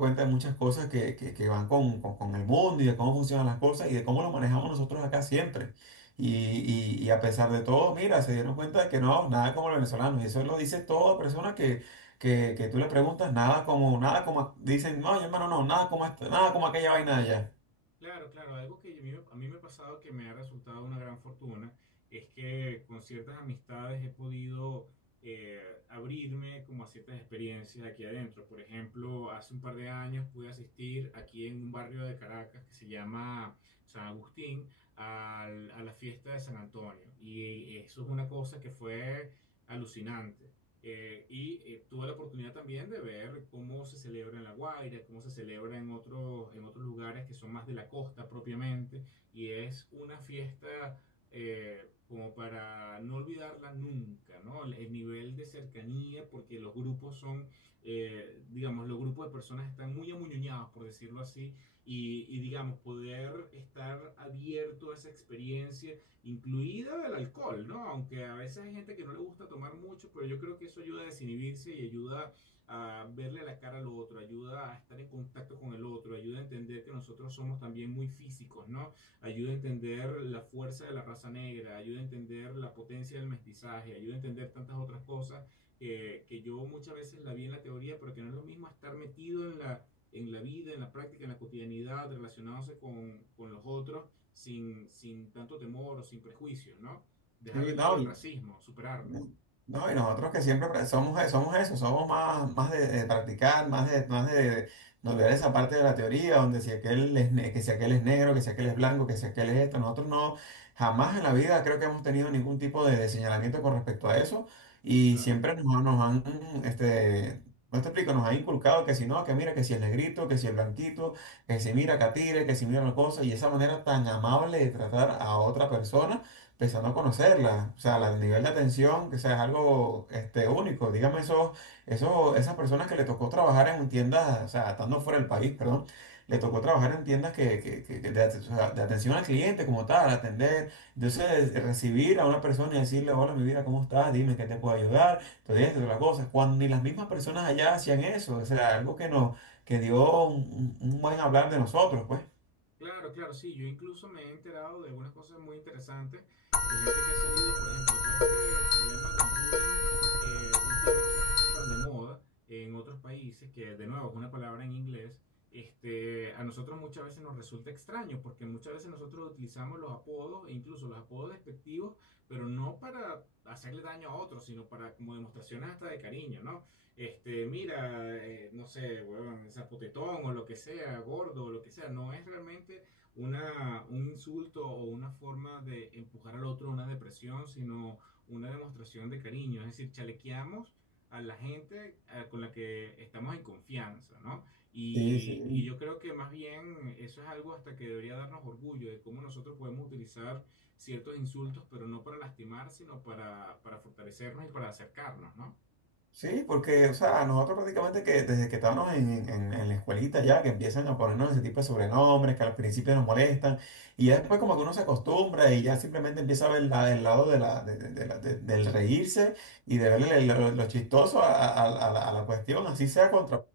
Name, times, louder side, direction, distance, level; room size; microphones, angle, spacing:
voice 1, 0.0-17.5 97.5-98.1 99.1-99.3 99.7-117.4 117.7-152.2 194.9-195.6 206.2-223.4, right 2 dB, 25° right, 0.6 m, -27 dB
voice 2, 18.0-24.9 25.2-40.5 40.8-51.0 51.3-89.9 90.1-94.1 94.3-97.0 97.4-99.2 115.1-115.3 152.8-162.2 162.5-165.2 165.5-190.7 191.1-205.6, equal, 20° left, 0.4 m, -43 dB
sound 1, 156.5-161.8, left 3 dB, 90° left, 0.9 m, -29 dB
2.1 x 2.1 x 2.9 m
omnidirectional pair, 1.2 m